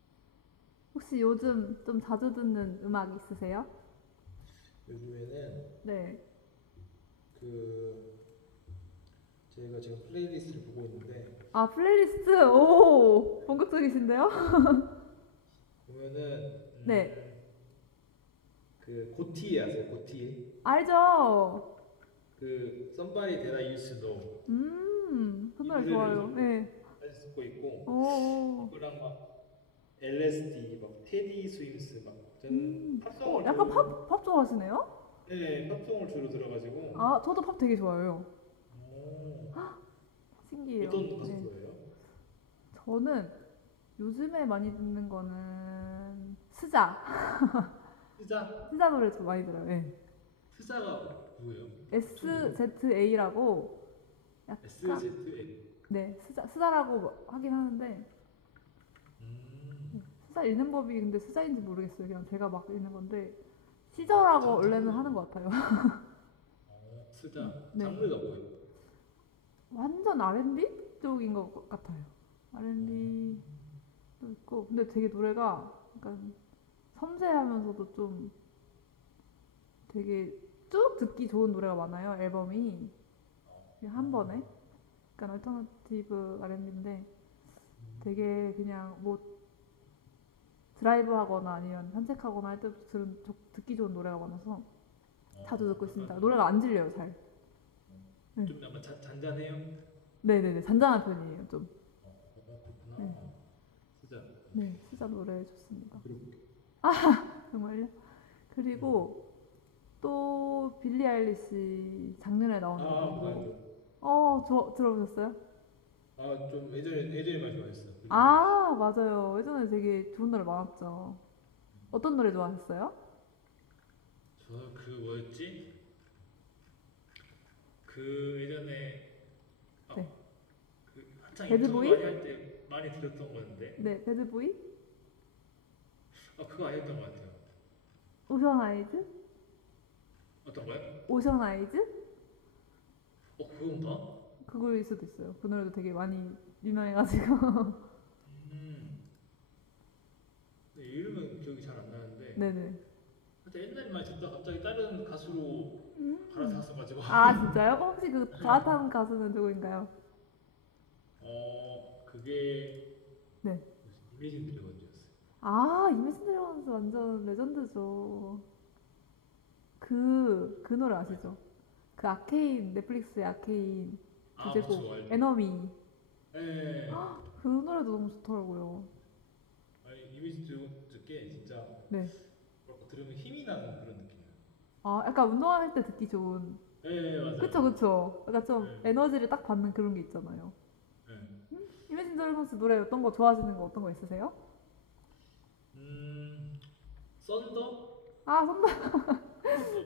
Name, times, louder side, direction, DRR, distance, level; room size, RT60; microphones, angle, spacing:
voice 1, 0.9-3.7 5.8-6.2 11.5-14.9 16.9-17.1 20.6-21.6 24.5-26.7 27.9-28.7 32.5-33.8 34.1-34.9 36.9-38.3 39.5-39.8 40.5-40.9 42.7-43.3 44.0-47.9 48.7-49.9 51.9-53.7 54.5-54.6 54.9-55.0 55.9-58.0 59.9-60.0 60.3-63.3 63.9-66.0 67.4-67.9 69.7-70.7 71.0-71.5 71.8-72.1 72.5-73.4 74.2-75.7 76.0-76.3 77.0-78.3 79.9-80.3 80.7-82.9 83.8-84.4 85.2-87.0 88.0-89.2 90.8-93.3 93.7-94.6 95.4-97.1 98.4-98.5 100.2-101.7 103.0-103.2 104.5-105.9 106.8-108.2 108.6-109.1 110.0-112.9 113.2-113.4 114.0-115.4 118.1-121.2 121.9-122.9 129.9-130.1 131.5-132.0 133.8-134.5 138.3-139.1 141.1-141.9 144.5-146.4 146.6-147.7 152.4-152.8 156.0-156.6 157.1-159.9 163.4-163.6 165.4-168.4 169.8-171.4 172.0-174.0 174.4-174.8 175.1-175.7 176.9-178.9 181.9-182.1 184.8-186.6 187.4-190.5 191.5-194.3 198.3-199.8, left 8 dB, 70° left, 12 dB, 0.8 m, -29 dB
voice 2, 4.5-5.6 7.4-8.0 9.6-11.3 15.9-17.3 18.9-20.4 22.4-24.3 25.6-26.3 27.0-29.1 30.0-32.1 32.4-33.8 35.3-37.0 38.7-39.5 40.8-41.7 48.2-48.5 50.5-51.1 51.4-51.9 52.2-52.4 54.6-55.5 59.2-60.0 64.0-64.1 64.4-65.1 66.7-68.4 72.8-73.6 83.5-84.3 87.8-88.1 95.3-96.1 97.9-98.1 98.3-99.7 102.0-103.3 104.0-104.7 105.9-106.2 108.7-108.9 112.8-113.5 116.2-118.2 121.7-121.9 124.4-125.5 127.1-127.2 127.9-129.0 129.9-130.0 131.0-132.4 132.7-133.8 136.1-137.4 140.4-140.9 143.4-144.0 148.3-148.8 150.7-152.4 153.5-155.7 156.2-157.5 158.3-158.6 161.2-162.8 163.8-165.1 171.1-171.2 174.4-175.0 176.3-177.0 179.8-181.7 182.0-182.2 182.7-184.3 186.8-187.6 188.6-188.8 191.0-191.3 191.7-191.9 195.7-196.5 197.2-197.7 199.6-199.8, left 2 dB, 40° left, 1 dB, 5.7 m, -40 dB
26.5 x 20.5 x 9.7 m, 1.2 s
wide cardioid pair, 100°, 34 cm